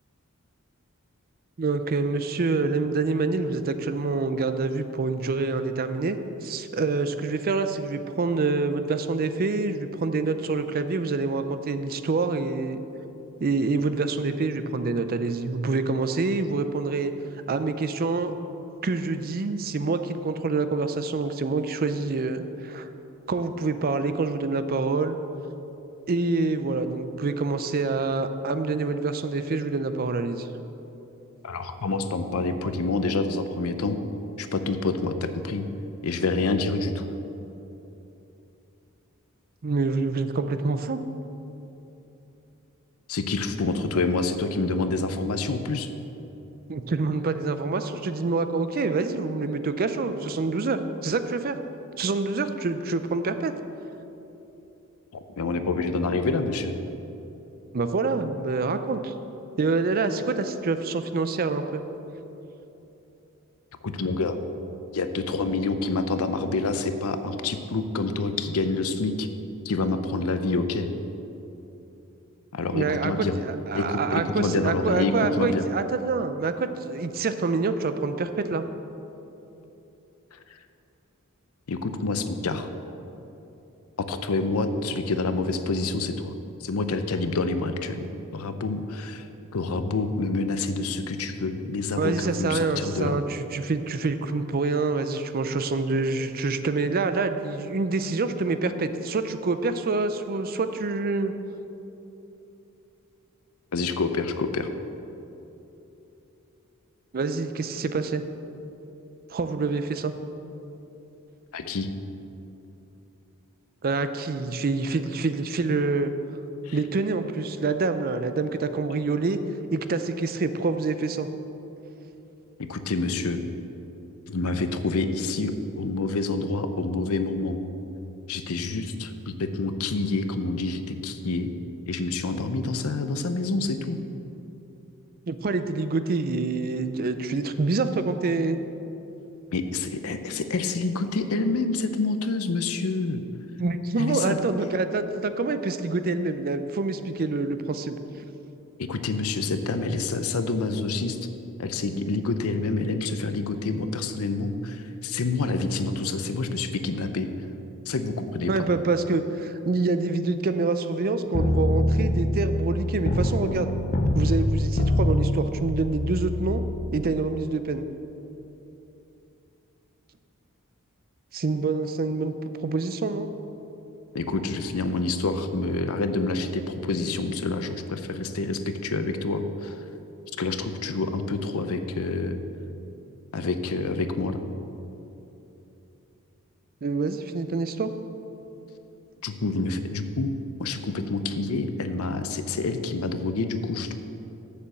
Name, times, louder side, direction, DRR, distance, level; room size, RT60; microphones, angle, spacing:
voice 1, 1.6-12.8 13.4-17.1 17.5-18.3 18.8-22.9 23.3-25.2 26.1-30.5 39.6-41.0 46.7-51.6 52.0-53.5 57.7-59.1 59.6-61.8 72.7-73.3 73.7-78.6 92.0-101.3 107.1-108.2 109.3-110.1 113.8-116.1 116.7-119.4 119.7-121.3 135.3-138.6 143.6-148.0 158.5-163.7 164.1-166.6 166.9-167.8 171.3-172.3 172.6-173.3 186.8-187.9, right 3 dB, 45° right, 10 dB, 0.5 m, -26 dB
voice 2, 31.4-34.0 34.4-35.7 36.0-37.1 43.1-45.9 55.4-56.8 63.8-64.4 64.9-69.3 69.6-70.9 72.5-73.4 73.7-75.6 80.3-80.6 81.7-82.7 84.0-86.3 86.6-89.3 89.5-93.2 103.7-104.7 111.5-111.9 116.6-116.8 122.6-123.4 124.3-127.6 128.3-131.5 131.9-134.0 139.5-143.2 144.0-144.4 148.8-151.2 151.6-157.3 157.9-158.7 174.1-179.8 180.4-182.4 183.3-184.4 189.2-194.0, left 3 dB, 80° left, 9 dB, 0.6 m, -27 dB
sound 1, 161.3-166.9, left 1 dB, 35° left, 0.6 m, -24 dB
7.0 x 6.9 x 7.7 m, 3.0 s
head